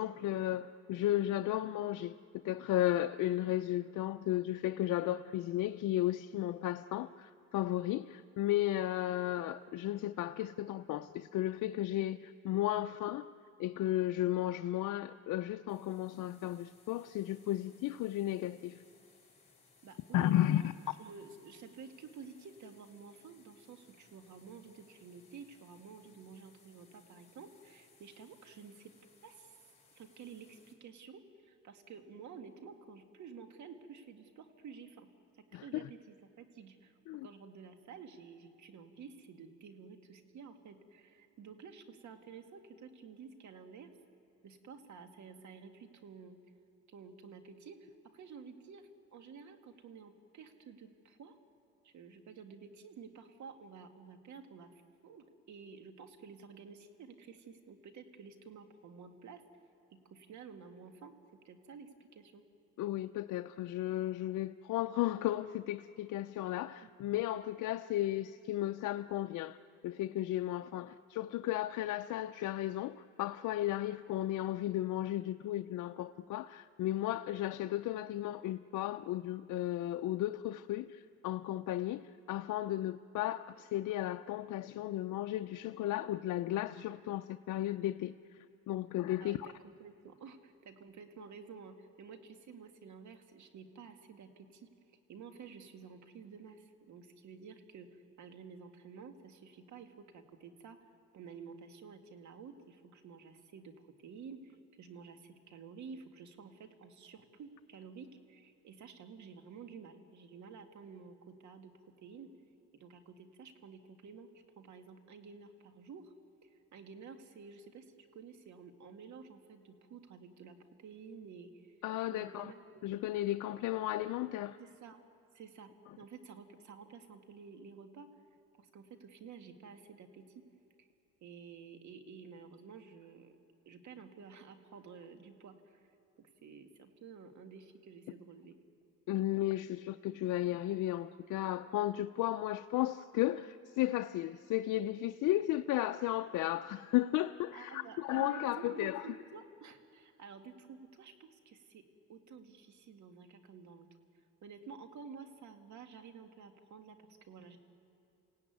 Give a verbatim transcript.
exemple, heu, je j'adore manger. Peut-être, heu, une résultante, heu, du fait que j'adore cuisiner, qui est aussi mon passe-temps favori. Mais, heu, je ne sais pas, qu'est-ce que tu en penses? Est-ce que le fait que j'ai moins faim et que je mange moins, heu, juste en commençant à faire du sport, c'est du positif ou du négatif? Bah, honnêtement, je ça peut être que positif d'avoir moins faim, dans le sens où tu auras moins envie de grignoter, tu auras moins envie de manger entre les repas, par exemple. Mais je t'avoue que je ne sais pas s enfin, quelle est l'explication, parce que moi, honnêtement, quand je plus je m'entraîne, plus je fais du sport, plus j'ai faim. Ça creuse l'appétit, ça fatigue. Moi, quand je rentre de la salle, j'ai j'ai qu'une envie, c'est de dévorer tout ce qu'il y a, en fait. Donc là, je trouve ça intéressant que toi, tu me dises qu'à l'inverse, le sport, ça ça ça réduit ton ton ton appétit. Après, j'ai envie de dire, en général, quand on est en perte de poids, je ne vais pas dire de bêtises, mais parfois on va, on va perdre, on va fondre, et je pense que les organes aussi rétrécissent. Donc peut-être que l'estomac prend moins de place et qu'au final on a moins faim. C'est peut-être ça l'explication. Oui, peut-être. Je je vais prendre en compte cette explication-là, mais en tout cas, c'est ce qui me ça me convient, le fait que j'ai moins faim. Surtout qu'après la salle, tu as raison, parfois il arrive qu'on ait envie de manger du tout et du n'importe quoi, mais moi, j'achète automatiquement une pomme ou du heu, ou d'autres fruits en compagnie afin de ne pas céder à la tentation de manger du chocolat ou de la glace, surtout en cette période d'été. Donc, heu, Ah d'été. mais t'as complètement, t'as complètement raison, hein. Mais moi, tu sais, moi, c'est l'inverse. Je n'ai pas assez d'appétit. Et moi, en fait, je suis en prise de masse. Donc, ce qui veut dire que malgré mes entraînements, ça suffit pas. Il faut qu'à côté de ça, mon alimentation, elle tienne la route. Il faut que je mange assez de protéines, que je mange assez de calories. Il faut que je sois en fait en surplus calorique. Et ça, je t'avoue que j'ai vraiment du mal. J'ai du mal à atteindre mon quota de protéines. Et donc, à côté de ça, je prends des compléments. Je prends par exemple un gainer par jour. Un gainer, c'est, je sais pas si tu connais, c'est en, en mélange en fait de poudre avec de la protéine et, Ah et pas d'accord, mal. je connais des compléments alimentaires. C'est ça, c'est ça. Et en fait, ça, repla- ça remplace un peu les, les repas parce qu'en fait, au final, j'ai pas assez d'appétit et, et- et malheureusement, je, je peine un peu à, à prendre du poids. Donc c'est, c'est un peu un, un défi que j'essaie de relever. Mais je suis sûre que tu vas y arriver. En tout cas, prendre du poids, moi, je pense que c'est facile. Ce qui est difficile, c'est per- c'est en perdre. Ah bah, Pour mon cas, peut-être. détrompe-toi. Alors, détrompe-toi, je pense que c'est autant difficile dans un cas comme dans l'autre. Honnêtement, encore moi, ça va, j'arrive un peu à prendre là parce que voilà,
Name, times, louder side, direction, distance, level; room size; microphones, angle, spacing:
voice 1, 0.0-2.1 2.4-13.3 13.6-18.8 20.1-20.6 35.5-35.9 37.1-37.3 62.8-69.6 69.8-89.5 121.8-122.5 122.8-124.6 139.1-149.1, left 14 dB, 80° left, 0.6 m, -34 dB
sound 1, 15.7-30.7, left 4 dB, 20° left, 5.6 m, -66 dB
voice 2, 19.8-20.7 21.0-28.9 29.2-29.6 29.9-35.1 35.4-36.9 37.2-43.9 44.4-46.4 46.9-51.4 51.8-54.7 55.0-59.4 60.1-61.1 61.4-62.4 89.2-111.7 112.0-112.3 112.7-116.1 116.4-121.8 122.1-123.0 124.6-125.0 125.3-125.7 126.0-128.1 128.6-130.3 130.8-130.9 131.2-133.3 133.7-135.8 136.2-138.6 147.5-151.8 152.1-153.9 154.4-157.6, right 6 dB, 70° right, 2.1 m, -52 dB
29.5 x 16.5 x 9.5 m
cardioid pair, 90°, 30 cm